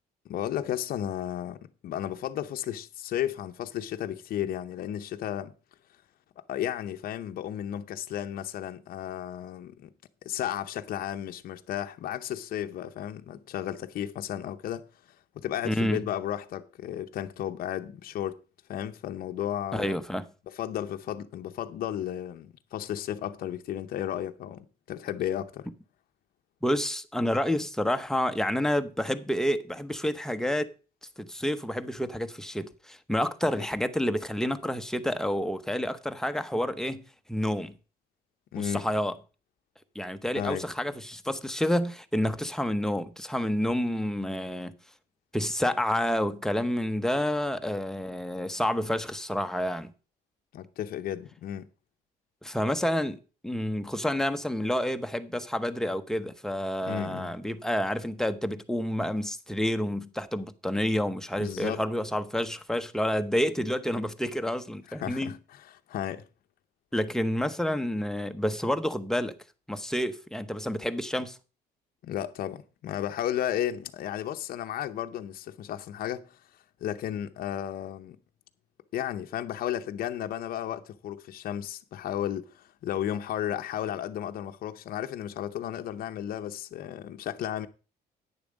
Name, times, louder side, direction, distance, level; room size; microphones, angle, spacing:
voice 1, 0.3-5.5 6.4-9.9 10.2-18.4 18.7-20.0 20.5-25.7 33.5-33.6 38.5-38.8 40.4-40.7 50.5-51.7 56.9-57.3 61.4-61.8 64.9-66.3 72.0-76.4 76.8-78.2 78.9-87.7, left 11 dB, 60° left, 0.7 m, -34 dB
voice 2, 15.6-16.0 19.7-20.2 26.6-30.7 31.2-37.0 37.3-37.8 38.6-39.1 39.9-44.8 45.3-49.9 52.4-53.2 53.4-65.3 66.9-69.3 69.7-71.4, equal, 5° left, 0.8 m, -29 dB
9.7 x 7.0 x 5.1 m
cardioid pair, 110°, 17 cm